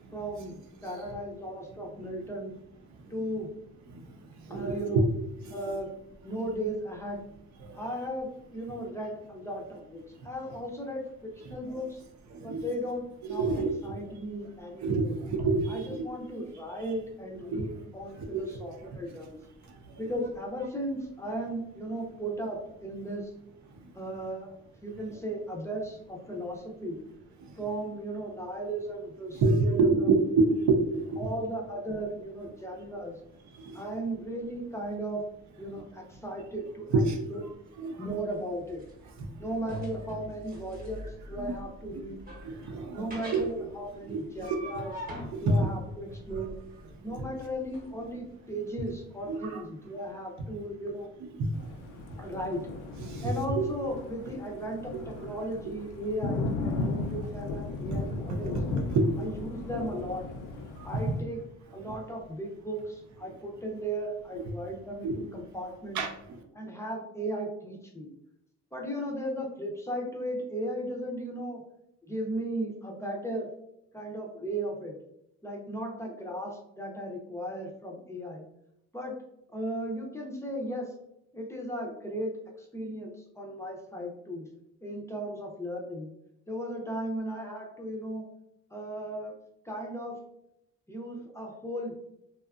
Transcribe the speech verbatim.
from Paradise Lost of Milton to uh, you know uh, No Days Ahead. I have you know read a lot of books. I have also read fictional books, but they don't now excite me anymore. I just want to write and read on philosophical terms because ever since I am you know put up in this uh, you can say abyss of philosophy from you know nihilism to surrealism to all the other you know genres. I am really kind of you know excited to explore more about it. No matter how many volumes do I have to read, no matter how many genres do I have to explore, no matter any only pages or things do I have to you know right. And also with the advent of technology, A I, and you have an A I models, I use them a lot. I take a lot of big books, I put in there, I divide them into compartments and have A I teach me. But you know, there's a flip side to it. A I doesn't, you know, give me a better kind of way of it. Like not the grasp that I require from A I. But uh, you can say yes, it is a great experience on my side too, in terms of learning. There was a time when I had to, you know, uh, kind of use a whole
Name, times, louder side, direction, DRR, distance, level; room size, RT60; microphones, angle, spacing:
voice 1, 0.1-2.5 3.1-3.5 4.5-5.0 5.5-5.9 6.2-7.2 7.7-12.0 12.4-13.5 13.8-15.1 15.7-19.4 20.0-23.3 23.9-24.5 24.8-27.0 27.6-30.1 30.4-30.5 31.2-33.2 33.7-35.2 35.6-36.9 37.3-37.4 38.0-38.8 39.4-42.2 42.9-44.9 45.4-46.6 47.0-51.1 52.2-52.7 53.2-58.5 59.2-60.2 60.8-61.4 61.7-66.0 66.5-68.1 68.7-71.6 72.0-73.5 73.9-74.9 75.4-78.5 78.9-79.2 79.5-80.9 81.3-82.3 82.6-84.5 84.8-86.1 86.5-88.2 88.7-89.3 89.6-90.2 90.9-91.9, right 1 dB, 10° left, -1 dB, 0.5 m, -36 dB
voice 2, 3.9-5.0 5.4-5.6 7.6-7.8 11.4-11.8 12.3-12.7 13.3-14.1 14.8-16.0 17.5-17.6 18.1-19.2 19.6-20.0 23.7-23.9 27.4-27.6 29.3-30.5 30.9-31.2 33.5-33.8 36.9-38.2 39.0-39.4 41.4-41.6 41.9-42.1 42.4-43.4 44.0-44.6 45.3-45.7 46.3-46.5 47.2-47.3 49.3-49.6 51.3-52.3 53.0-53.6 57.0-57.1 57.9-58.4 58.9-59.1 60.7-61.1 61.8-61.9 64.4-64.5 65.0-65.1 65.9-66.4, right 3 dB, 70° right, 3 dB, 0.6 m, -30 dB
Living room - Filling up the stove with some wood, 38.3-47.8, equal, 30° right, 0.9 m, -43 dB
Thunder, 51.5-61.2, left 3 dB, 85° left, 0.5 m, -36 dB
2.6 x 2.3 x 2.3 m, 0.80 s
cardioid pair, 90°, 30 cm